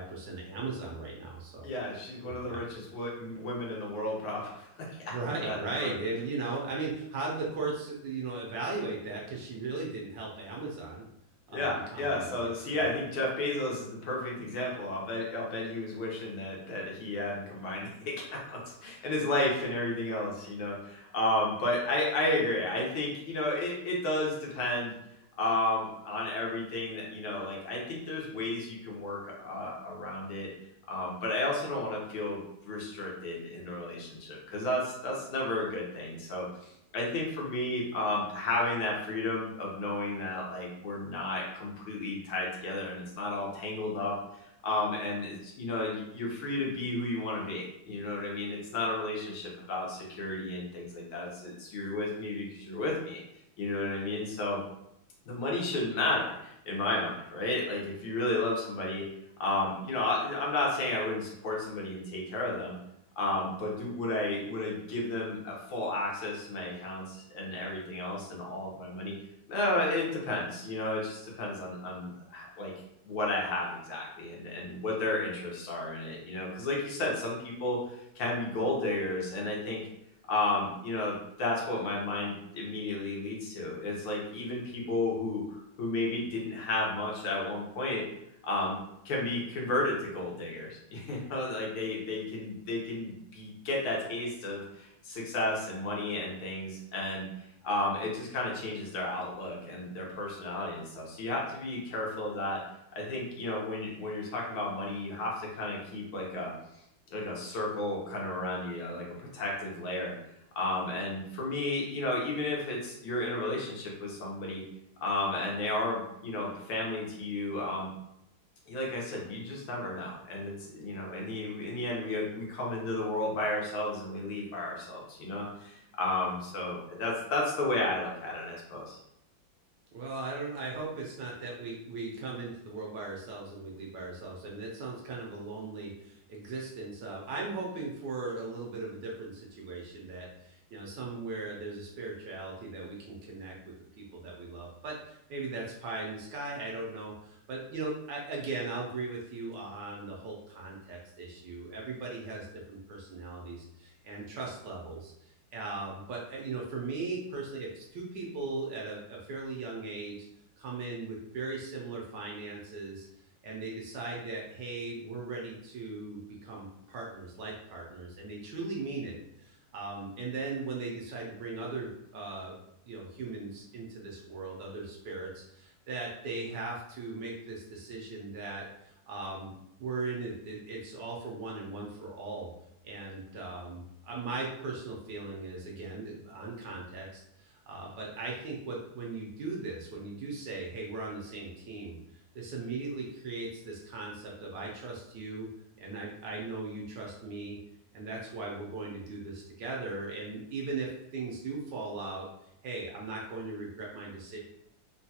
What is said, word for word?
percent of Amazon right now, so. Yeah, she's one of the richest wo- women in the world, probably. Right, right, and you know, I mean, how did the courts, you know, evaluate that, because she really didn't help Amazon. Yeah, um, yeah, um, so, so yeah, I think Jeff Bezos is the perfect example. I'll bet, I'll bet he was wishing that, that he had combined the accounts and his life and everything else, you know. Um, but I, I agree. I think, you know, it, it does depend um, on everything that, you know, like, I think there's ways you can work uh, around it. Um, but I also don't want to feel restricted in a relationship, because that's, that's never a good thing. So, I think for me, um, having that freedom of knowing that like we're not completely tied together and it's not all tangled up, um, and it's, you know, you're free to be who you want to be. You know what I mean? It's not a relationship about security and things like that. It's, it's you're with me because you're with me. You know what I mean? So the money shouldn't matter in my mind, right? Like if you really love somebody, um, you know, I, I'm not saying I wouldn't support somebody and take care of them. Um, but do, would I would I give them a full access to my accounts and everything else and all of my money? No, it depends. You know, it just depends on, on like what I have exactly and, and what their interests are in it. You know, because like you said, some people can be gold diggers, and I think um, you know that's what my mind immediately leads to. It's like even people who who maybe didn't have much at one point. Um, can be converted to gold diggers. You know, like they, they can they can be, get that taste of success and money and things, and um, it just kind of changes their outlook and their personality and stuff. So you have to be careful of that. I think, you know, when you, when you're talking about money, you have to kind of keep like a like a circle kind of around you, like a protective layer. Um, and for me, you know, even if it's you're in a relationship with somebody um, and they are, you know, family to you. Um, Like I said, you just never know, and it's, you know, in the in the end, we we come into the world by ourselves and we leave by ourselves, you know. Um, so that's that's the way I look at it, I suppose. Well, I don't. I hope it's not that we we come into the world by ourselves and we leave by ourselves. I mean, that sounds kind of a lonely existence. Uh, I'm hoping for a little bit of a different situation, that, you know, somewhere there's a spirituality that we can connect with the people that we love. But maybe that's pie in the sky. I don't know. But, you know, I, again, I'll agree with you on the whole context issue. Everybody has different personalities and trust levels. Um, but, you know, for me personally, if two people at a, a fairly young age come in with very similar finances and they decide that, hey, we're ready to become partners, life partners, and they truly mean it. Um, and then when they decide to bring other, uh, you know, humans into this world, other spirits, that they have to make this decision that um, we're in it, it, it's all for one and one for all. And um, my personal feeling is, again, on context, uh, but I think what when you do this, when you do say, hey, we're on the same team, this immediately creates this concept of I trust you and I, I know you trust me, and that's why we're going to do this together. And even if things do fall out, hey, I'm not going to regret my decision.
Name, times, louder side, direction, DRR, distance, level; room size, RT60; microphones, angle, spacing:
voice 1, 0.0-1.7 2.2-2.6 5.1-11.0 11.5-12.8 129.9-143.6 144.0-160.2 160.6-163.1 163.4-172.5 172.9-179.5 179.8-182.5 182.8-192.0 192.3-195.5 195.8-197.6 197.9-202.3 202.6-204.4, right 3 dB, 70° right, -2 dB, 1.1 m, -38 dB
voice 2, 1.6-5.0 5.4-6.0 11.5-24.9 25.4-30.5 30.9-44.1 44.6-53.2 53.6-54.6 55.3-59.0 59.4-62.8 63.2-69.1 69.5-72.7 73.0-79.8 80.3-88.0 88.4-88.8 89.0-97.3 97.6-102.6 102.9-106.5 107.1-110.1 110.6-114.6 115.0-117.9 118.7-129.0, left 2 dB, 85° left, -2 dB, 1.7 m, -33 dB
3.8 x 2.3 x 2.7 m, 0.80 s
omnidirectional pair, 2.2 m